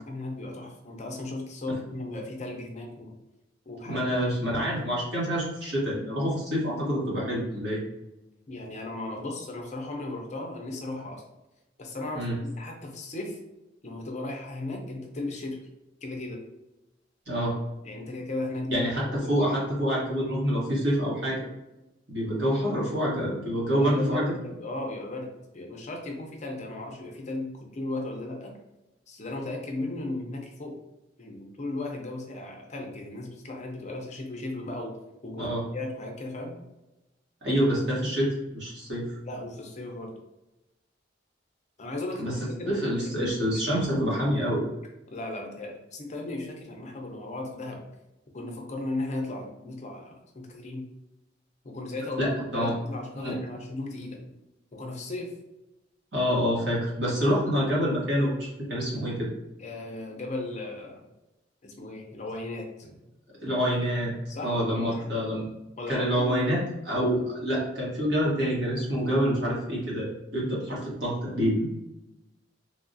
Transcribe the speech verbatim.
هناك بيبقى تحفة. انت اصلا شفت الصور لما بيبقى فيه تلج هناك و... ما وحاجات. انا ما انا عارف، ما عشان كده مش عايز اشوف في الشتاء، لان اروحه في الصيف اعتقد هتبقى حلو ولا ايه؟ يعني انا ما بص، انا بصراحة عمري ما رحتها، انا نفسي اروحها اصلا. بس انا اعرف امم. الناس حتى في الصيف لما بتبقى رايحة هناك انت بتلبس شتوي كده كده. اه. يعني انت كده كده هناك يعني حتى فوق حتى فوق على الجبل الرغم لو في صيف او حاجه بيبقى الجو حر فوق على- بيبقى الجو برد فوق على الجبل. برد، اه بيبقى برد، بيبقى مش شرط يكون في تلج، انا ما اعرفش بيبقى في تلج طول الوقت ولا لا. بس اللي انا متاكد منه ان هناك فوق من طول الوقت الجو ساقع تلج، يعني الناس بتطلع هناك بتبقى لابسه شتوي شتوي بقى و- اه. وجوانتيات وحاجات كده، فاهم. ايوه بس ده في الشتاء مش في الصيف. لا وفي الصيف برضه. انا عايز اقول لك بس الموضوع في ده كان الصيف الس- كان الس- الشمس هتبقى حامية قوي. لا لا بتهيألك، بس انت يا ابني مش فاكر لما احنا كنا مع بعض في دهب وكنا فكرنا ان احنا نطلع نطلع سانت كاترين، وكنا ساعتها قلنا لا بلاش طبعا. نطلع عشان خاطر احنا عشان هدوم تقيله، وكنا في الصيف. اه اه فاكر، بس رحنا جبل مكانه مش فاكر كان اسمه ايه كده. آه جبل آه اسمه ايه، العوينات. العوينات. صح اه ولا لما ط- العوينات لما ولا كان العوينات؟ العوينات او لا كان في جبل تاني كان اسمه جبل مش عارف ايه كده بيبدأ بحرف الطاء تقريبا.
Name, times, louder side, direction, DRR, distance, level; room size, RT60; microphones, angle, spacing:
voice 1, 0.0-3.2 3.7-4.0 8.5-11.2 11.8-13.4 13.8-15.6 16.0-16.4 17.8-18.9 19.2-19.6 23.8-28.6 29.1-30.7 31.2-35.0 35.2-36.6 39.2-40.1 41.8-44.0 45.1-47.8 48.3-50.8 51.6-54.3 54.7-55.3 59.6-61.1 61.6-62.7 64.3-65.1 65.8-66.5, left 2 dB, 40° left, 1 dB, 0.6 m, -36 dB
voice 2, 3.9-7.8 12.1-12.4 17.3-17.6 18.7-21.5 22.1-24.3 35.4-35.6 37.4-39.2 42.2-42.3 42.7-44.6 52.2-52.7 53.2-53.4 56.1-59.3 63.4-64.1 64.4-65.5 65.9-71.7, equal, 65° right, -5 dB, 1.3 m, -27 dB
3.5 x 2.3 x 2.6 m, 0.97 s
head